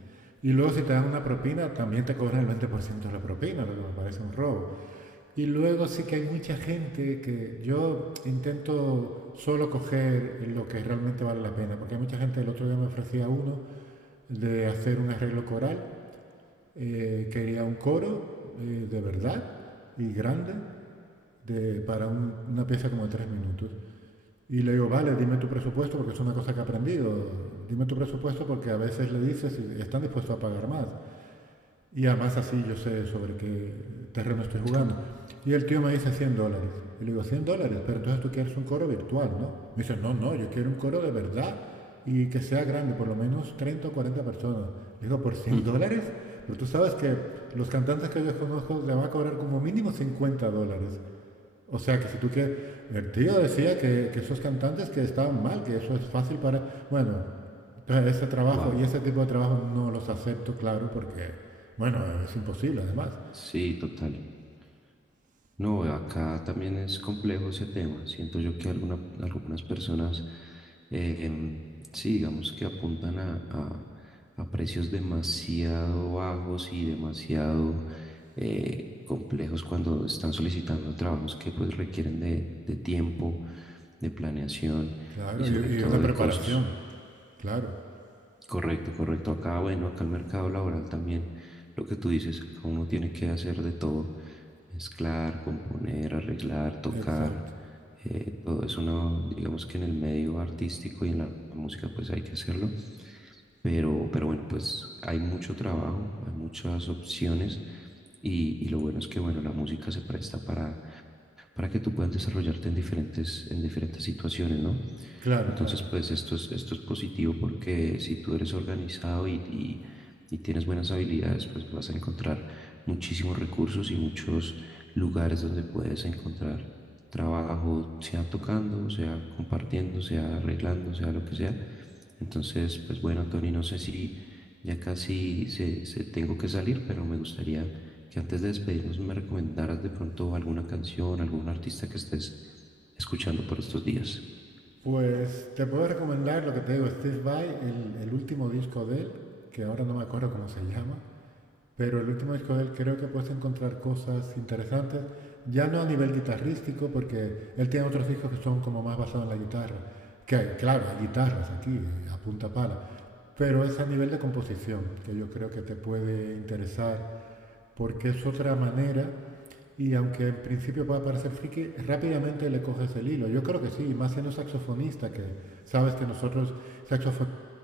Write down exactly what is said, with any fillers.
Y luego si te dan una propina, también te cobran el veinte por ciento de la propina, lo que me parece un robo. Y luego sí que hay mucha gente que yo intento solo coger lo que realmente vale la pena, porque hay mucha gente, el otro día me ofrecía uno de hacer un arreglo coral, eh, quería un coro eh, de verdad y grande de, para un, una pieza como de tres minutos. Y le digo, vale, dime tu presupuesto, porque es una cosa que he aprendido. Dime tu presupuesto porque a veces le dices y están dispuestos a pagar más. Y además así yo sé sobre qué terreno estoy jugando. Y el tío me dice cien dólares. Y le digo, cien dólares, pero entonces tú quieres un coro virtual, ¿no? Me dice, no, no, yo quiero un coro de verdad y que sea grande, por lo menos treinta o cuarenta personas. Le digo, ¿por cien dólares? Pero tú sabes que los cantantes que yo conozco le van a cobrar como mínimo cincuenta dólares. O sea que si tú quieres... El tío decía que, que esos cantantes que estaban mal, que eso es fácil para... Bueno, entonces ese trabajo wow. y ese tipo de trabajo no los acepto, claro, porque, bueno, es imposible además. Sí, total. No, acá también es complejo ese tema. Siento yo que alguna, algunas personas, eh, sí, digamos que apuntan a, a, a precios demasiado bajos y demasiado... Eh, complejos cuando están solicitando trabajos que pues requieren de, de tiempo, de planeación claro, y, sobre y todo de preparación. Claro. Correcto, correcto. Acá, bueno, acá el mercado laboral también, lo que tú dices, uno tiene que hacer de todo, mezclar, componer, arreglar, tocar, eh, todo eso, no, digamos que en el medio artístico y en la música pues hay que hacerlo, pero, pero bueno, pues hay mucho trabajo, hay muchas opciones. Y, y lo bueno es que bueno, la música se presta para, para que tú puedas desarrollarte en diferentes, en diferentes situaciones, ¿no? Claro. Entonces, claro. pues esto es, esto es positivo porque si tú eres organizado y, y, y tienes buenas habilidades, pues vas a encontrar muchísimos recursos y muchos lugares donde puedes encontrar trabajo, sea tocando, sea compartiendo, sea arreglando, sea lo que sea. Entonces, pues bueno, Tony, no sé si ya casi se, se tengo que salir, pero me gustaría que antes de despedirnos me recomendaras de pronto alguna canción, algún artista que estés escuchando por estos días. Pues te puedo recomendar lo que te digo, Steve Vai, el, el último disco de él, que ahora no me acuerdo cómo se llama, pero el último disco de él creo que puedes encontrar cosas interesantes, ya no a nivel guitarrístico, porque él tiene otros discos que son como más basados en la guitarra, que claro, hay guitarras aquí, a punta pala, pero es a nivel de composición, que yo creo que te puede interesar, porque es otra manera, y aunque en principio pueda parecer friki, rápidamente le coges el hilo. Yo creo que sí, más siendo saxofonista, que sabes que nosotros saxofonistas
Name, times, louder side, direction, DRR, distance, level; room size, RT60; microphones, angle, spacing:
voice 1, 0.1-13.6 14.3-15.9 16.8-19.5 20.0-20.6 21.4-23.7 24.5-30.9 31.2-31.3 31.9-34.9 35.4-36.7 37.0-41.6 42.1-44.7 45.0-47.2 47.5-51.0 51.7-57.2 57.9-61.4 61.8-63.1 85.2-86.7 87.4-87.7 96.9-97.4 115.2-115.8 144.8-149.2 149.5-151.0 151.8-155.1 155.4-159.8 160.3-163.0 163.4-167.0 167.8-169.2 169.8-175.3 175.7-177.3, right 2 dB, 40° right, 5 dB, 0.7 m, -29 dB
voice 2, 63.3-64.2 65.6-71.6 71.9-73.8 74.1-78.8 79.1-86.6 88.5-94.4 94.7-97.4 98.0-102.7 103.0-103.4 103.6-107.9 108.2-111.0 111.6-126.6 127.1-131.8 132.2-134.1 134.6-137.7 138.1-142.3 143.0-144.2, equal, ahead, 1 dB, 0.7 m, -31 dB
20.0 x 12.0 x 4.1 m, 2.3 s
head